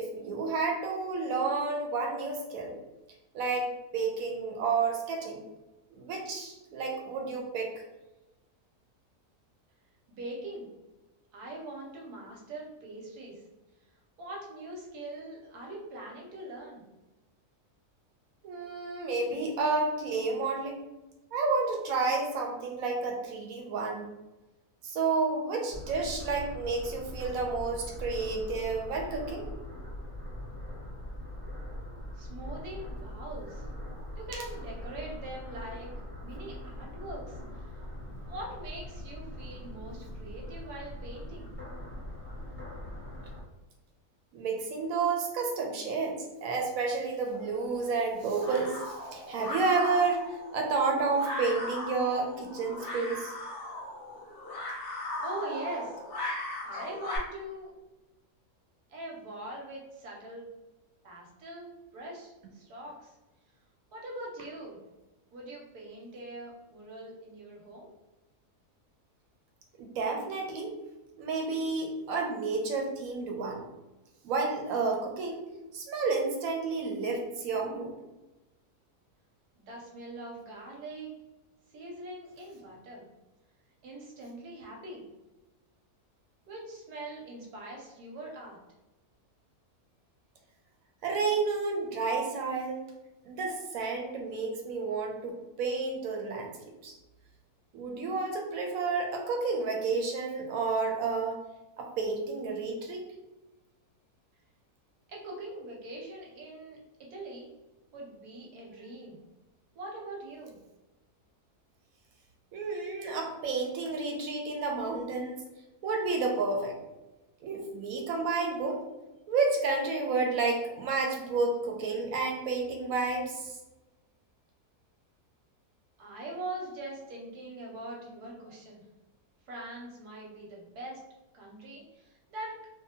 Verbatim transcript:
If you had to learn one new skill, like baking or sketching, which like would you pick? Baking. I want to master pastries. What new skill are you planning to learn? Hmm, maybe a clay modeling. I want to try something like a three D one. So, which dish like makes you feel the most creative when cooking? Smoothing vows. You can decorate them like mini artworks. What makes you feel most creative while painting? Mixing those custom shades, especially the blues and purples. Have you ever uh, thought of painting your kitchen space? Oh, yes. I want to a wall with subtle pastel brush strokes. What about you? Would you paint a mural in your home? Definitely, maybe a nature themed one. While uh, cooking, smell instantly lifts your mood. The smell of garlic sizzling in butter. Instantly happy. Which smell inspires your art? Rain on dry soil, the scent makes me want to paint those landscapes. Would you also prefer a cooking vacation or a, a painting retreat? A cooking vacation in Italy would be a dream. What about you? Hmm, a painting retreat in the mountains would be the perfect. If we combine both, which country would like match both cooking and painting vibes? I was just thinking about your question. France might be the best country that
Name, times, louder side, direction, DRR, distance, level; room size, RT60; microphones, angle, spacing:
voice 1, 0.0-2.8 3.3-5.4 5.9-7.8 18.4-20.8 21.3-24.1 24.8-29.5 44.3-53.3 69.8-70.7 71.2-73.6 74.2-75.4 75.7-77.9 91.0-92.8 93.3-96.5 96.8-96.9 97.7-101.4 101.8-103.1 112.5-115.4 115.8-116.8 117.4-118.8 119.3-123.6, right 4 dB, 70° right, 1 dB, 1.0 m, -30 dB
voice 2, 10.1-10.7 11.3-13.4 14.2-16.8 32.1-33.7 34.2-37.7 38.3-41.5 55.2-56.0 56.6-57.7 58.9-60.5 61.0-63.1 63.9-64.8 65.3-67.9 79.6-81.1 81.7-83.1 83.8-85.0 86.5-88.6 105.1-107.5 107.9-109.2 109.7-110.6 126.0-128.8 129.5-131.0 131.3-132.7, right 1 dB, 90° right, -2 dB, 1.3 m, -42 dB
sound 1, 25.7-43.4, left 1 dB, 10° left, 0.8 m, -42 dB
sound 2, 47.3-57.2, left 1 dB, 50° left, 0.7 m, -38 dB
2.7 x 2.2 x 2.7 m, 1.0 s
omnidirectional pair, 1.6 m